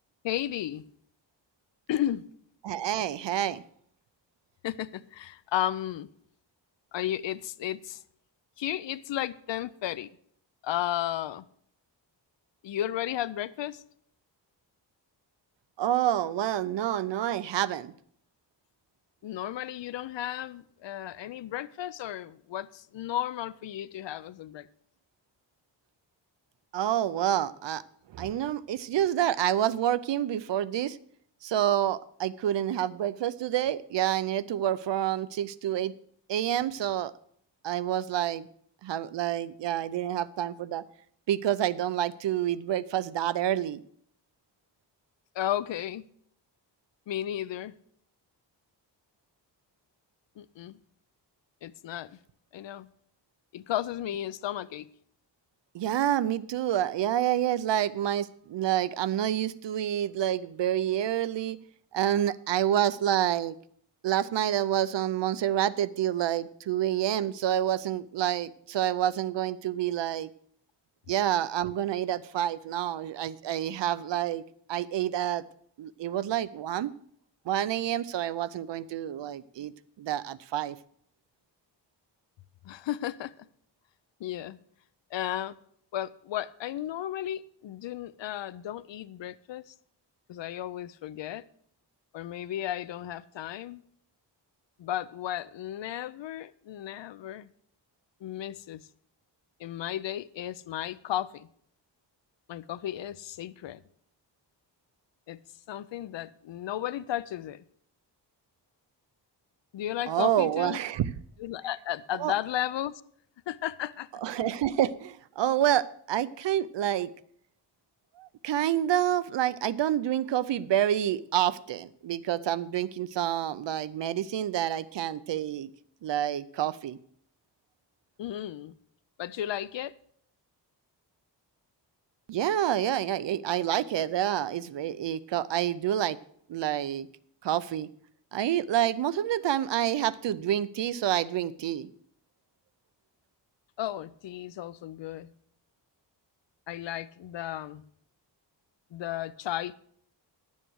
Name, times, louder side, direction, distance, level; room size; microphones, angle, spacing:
voice 1, 0.2-0.8 1.9-2.2 4.6-6.1 6.9-8.0 8.6-10.1 10.6-11.4 12.6-13.8 19.2-24.7 45.3-46.0 47.1-47.7 50.4-50.8 51.6-52.2 52.5-52.9 53.5-54.9 82.6-83.3 84.2-84.6 85.1-85.5 85.9-89.7 90.3-91.4 92.1-93.8 94.8-97.5 98.2-98.9 99.6-101.5 102.5-103.8 105.3-105.4 105.7-107.6 109.7-110.8 111.4-113.0 113.5-114.1 128.2-128.7 129.2-129.9 143.8-145.3 146.7-147.8 148.9-149.7, left 12 dB, 80° left, 0.6 m, -34 dB
voice 2, 2.6-3.6 15.8-17.9 26.7-27.8 28.1-31.0 31.4-35.9 36.3-37.1 37.6-38.5 38.8-40.8 41.3-43.8 55.7-61.6 61.9-63.6 64.0-70.3 71.1-74.4 74.7-75.5 75.8-76.9 77.5-79.7 80.0-80.8 110.1-111.1 112.2-112.3 114.2-117.1 118.2-125.7 126.0-127.0 132.3-136.2 136.5-137.1 137.4-137.9 138.3-141.9, right 11 dB, 75° right, 0.6 m, -28 dB
11.0 x 7.4 x 6.3 m
wide cardioid pair, 125°, 43 cm